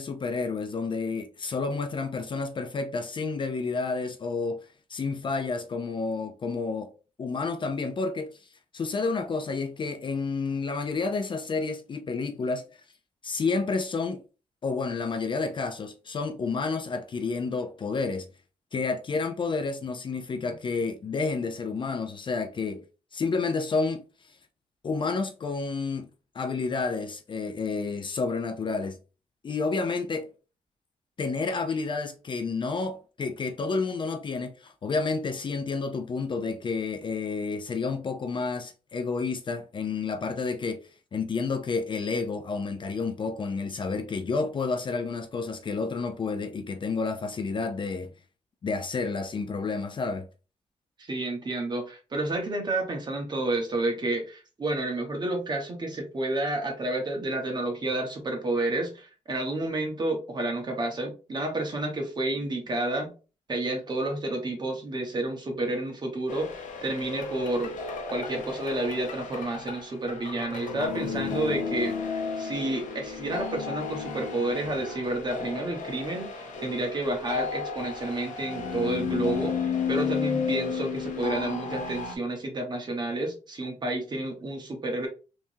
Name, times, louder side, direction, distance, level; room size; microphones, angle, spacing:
voice 1, 0.0-6.9 7.2-8.3 8.7-12.6 13.2-14.2 14.6-18.3 18.7-22.8 23.1-24.0 24.8-26.1 26.3-29.0 29.4-30.3 31.2-40.8 41.1-48.1 48.6-50.3, left 4 dB, 40° left, 0.4 m, -30 dB
voice 2, 51.0-63.1 63.5-67.8 68.1-85.1, right 2 dB, 35° right, 1.1 m, -30 dB
sound 1, 66.3-82.1, left 5 dB, 85° left, 0.8 m, -33 dB
3.4 x 3.1 x 2.7 m
wide cardioid pair, 135°, 13 cm